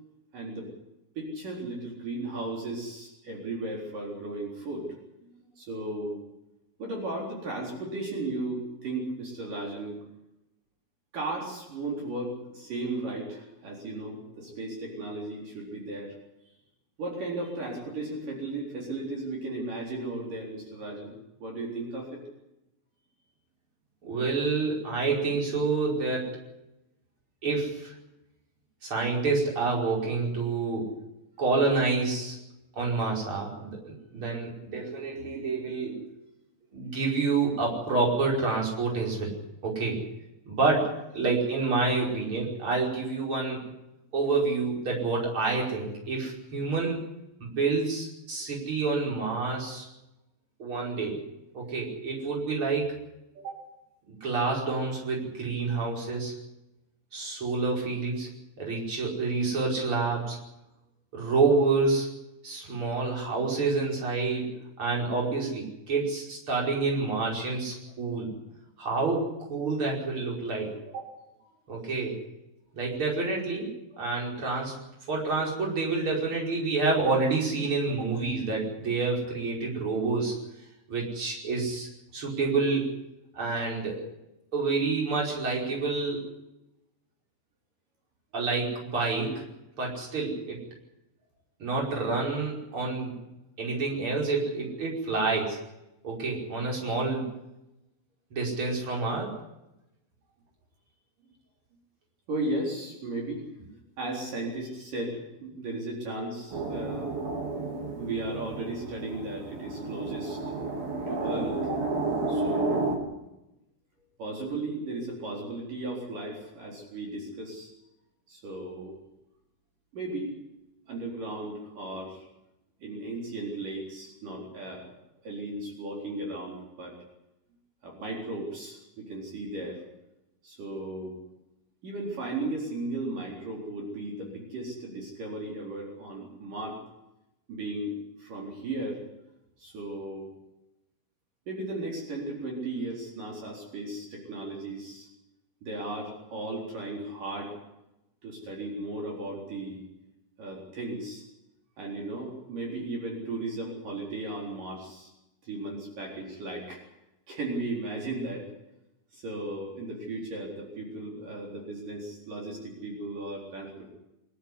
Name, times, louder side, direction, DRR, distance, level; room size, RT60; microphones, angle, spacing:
voice 1, 0.3-0.7 1.2-4.9 5.2-6.2 6.8-10.0 11.1-16.2 17.0-22.2 53.4-53.7 70.9-71.0 71.8-71.9 78.0-78.1 102.3-103.5 104.0-107.2 108.0-110.4 111.1-111.8 112.3-113.0 114.2-117.7 118.3-119.0 119.9-120.4 120.9-122.3 122.8-124.9 125.2-127.0 127.8-129.8 130.4-131.1 131.8-136.8 137.5-139.0 139.6-140.3 141.5-145.1 145.6-147.6 148.2-149.8 150.4-151.2 151.8-155.1 155.4-156.8 157.3-158.5 159.1-163.9, right 2 dB, 65° right, -1 dB, 5.6 m, -35 dB
voice 2, 24.0-26.4 27.4-27.9 28.8-30.9 31.4-32.4 32.8-33.8 34.1-36.0 36.7-39.3 39.6-40.0 40.5-43.6 44.1-47.0 47.4-49.9 50.6-51.2 51.5-53.0 54.1-56.4 57.1-58.3 58.6-60.4 61.1-62.1 62.4-68.3 68.8-70.8 71.7-72.2 72.7-74.8 75.1-80.3 80.9-82.9 83.3-84.1 84.5-86.3 88.3-89.4 89.8-90.6 91.6-93.1 93.6-95.6 96.0-97.2 98.3-99.3, right 3 dB, 35° right, -2 dB, 6.0 m, -28 dB
sound 1, 106.5-113.0, right 2 dB, 80° right, 5.7 m, -31 dB
24.5 x 13.0 x 9.8 m, 0.91 s
omnidirectional pair, 4.2 m